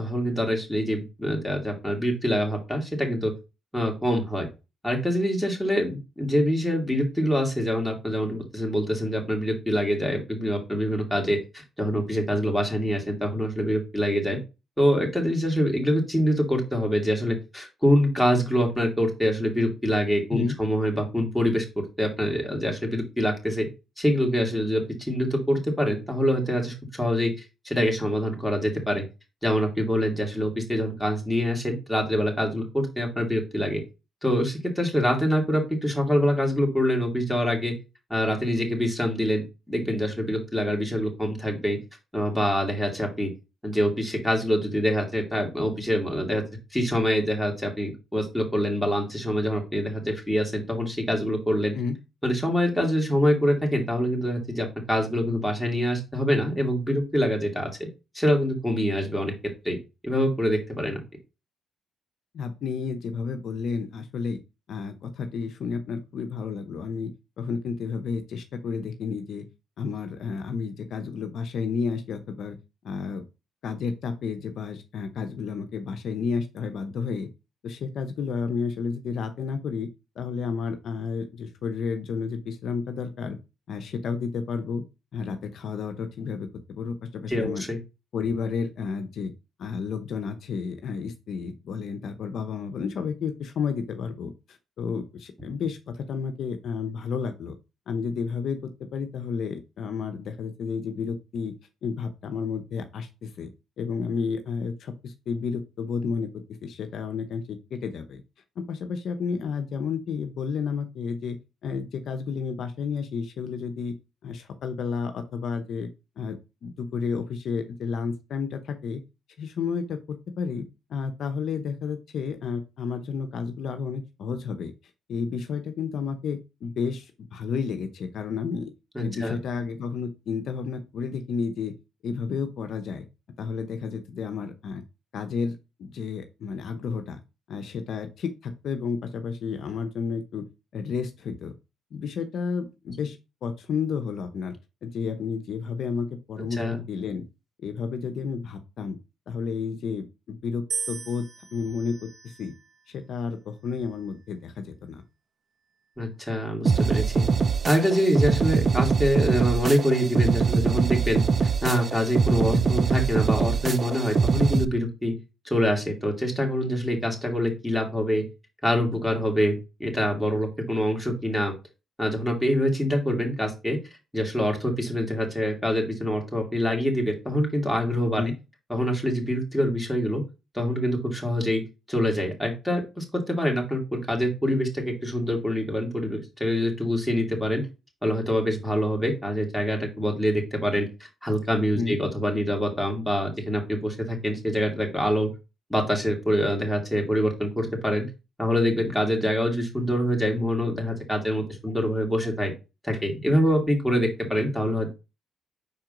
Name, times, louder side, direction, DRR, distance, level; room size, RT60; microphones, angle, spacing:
voice 1, 0.0-3.3 3.7-4.5 4.8-14.4 14.8-21.7 22.0-23.7 24.0-27.3 27.6-29.0 29.4-33.8 34.2-37.7 38.1-41.8 42.1-43.3 43.6-46.4 46.7-51.7 52.2-57.7 58.1-59.3 59.6-59.8 60.0-61.0 87.3-87.8 128.9-129.4 146.6-146.8 156.0-157.2 157.6-161.2 161.6-165.1 165.4-168.2 168.6-171.5 172.0-173.8 174.1-178.2 178.7-180.2 180.5-181.6 181.9-187.6 188.0-195.3 195.7-198.1 198.4-202.5 202.8-204.9, equal, ahead, 0 dB, 2.5 m, -25 dB
voice 2, 62.3-64.4 64.7-67.1 67.4-69.5 69.8-72.6 72.8-73.2 73.6-77.3 77.6-79.9 80.2-83.4 83.7-84.8 85.1-86.5 86.8-87.6 88.1-89.3 89.6-97.6 97.9-101.5 101.8-103.5 103.8-108.2 108.6-111.4 111.6-113.9 114.2-115.9 116.2-119.0 119.4-124.7 125.1-128.7 129.0-131.7 132.0-133.1 133.4-134.8 135.1-137.2 137.5-140.4 140.7-141.5 141.9-144.5 144.8-147.2 147.6-149.0 149.3-151.3 151.5-152.5 152.9-155.0 178.2-178.4 191.7-192.0, left 5 dB, 65° left, 7 dB, 0.9 m, -31 dB
sound 1, 150.7-152.9 153.7-154.2, right 6 dB, 60° right, 1.1 m, -37 dB
sound 2, 156.7-164.7, right 5 dB, 40° right, 0.5 m, -23 dB
5.7 x 4.4 x 3.8 m, 0.27 s
cardioid pair, 90°, 0 cm